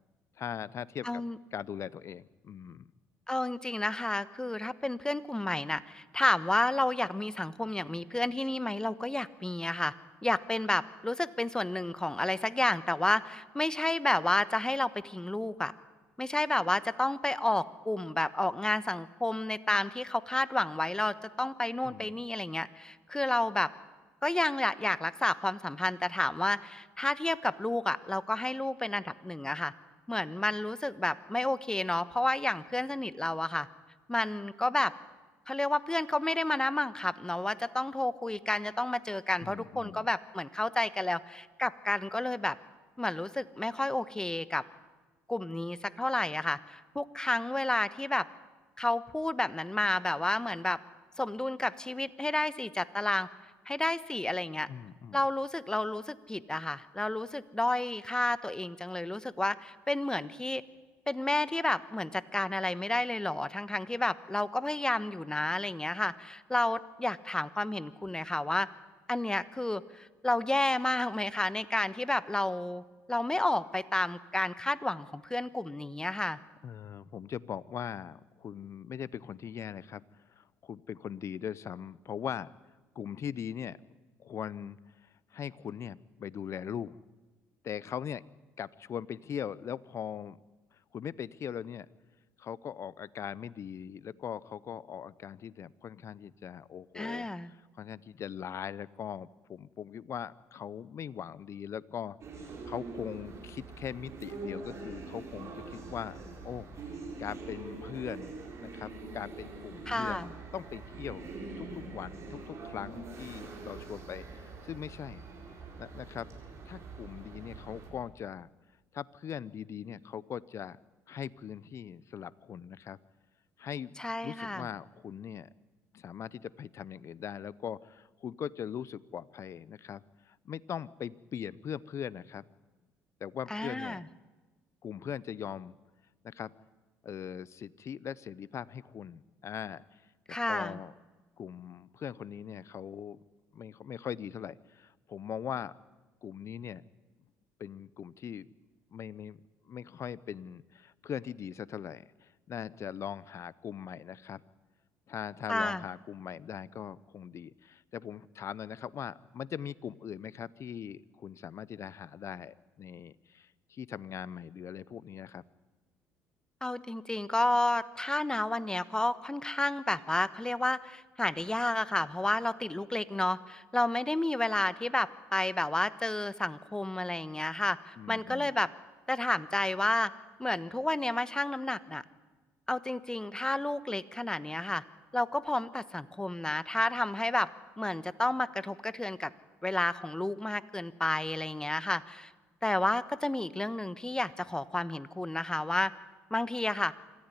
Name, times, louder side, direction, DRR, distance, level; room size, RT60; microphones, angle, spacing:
voice 1, 0.4-1.2 1.5-2.9 21.8-22.2 39.4-40.1 54.7-55.2 76.6-80.0 80.4-82.5 82.9-83.8 84.2-87.0 87.6-88.2 88.6-90.4 90.7-91.9 92.4-102.2 102.6-106.2 106.4-111.3 111.6-115.2 115.8-116.3 116.7-118.5 118.9-120.8 121.1-123.0 123.6-123.9 124.2-125.5 125.9-132.5 133.2-134.0 134.8-135.7 136.2-136.5 137.0-140.0 140.5-140.9 141.4-143.2 143.5-145.7 146.2-146.8 147.6-148.5 148.9-149.4 149.7-154.4 155.1-165.4 178.0-178.5, left 8 dB, 50° left, 20 dB, 0.8 m, -41 dB
voice 2, 1.0-1.4 3.3-9.9 10.2-15.7 16.2-23.7 24.2-29.7 30.1-33.7 34.1-34.9 35.5-42.6 43.0-44.6 45.3-48.3 48.8-50.8 51.2-53.3 53.7-54.7 55.1-60.6 61.1-68.7 69.1-72.8 73.1-76.4 96.9-97.5 109.9-110.3 124.0-124.7 133.5-134.0 140.3-140.8 155.5-155.8 166.6-178.7 179.1-180.1 180.4-182.0 182.7-184.8 185.1-187.5 187.8-189.3 189.6-192.3 192.6-195.9 196.3-196.9, left 2 dB, 10° left, 14 dB, 1.2 m, -31 dB
sound 1, 102.2-117.9, right 3 dB, 50° right, 7.6 m, -44 dB
26.0 x 14.0 x 9.9 m, 1.2 s
hypercardioid pair, 65°, 6 cm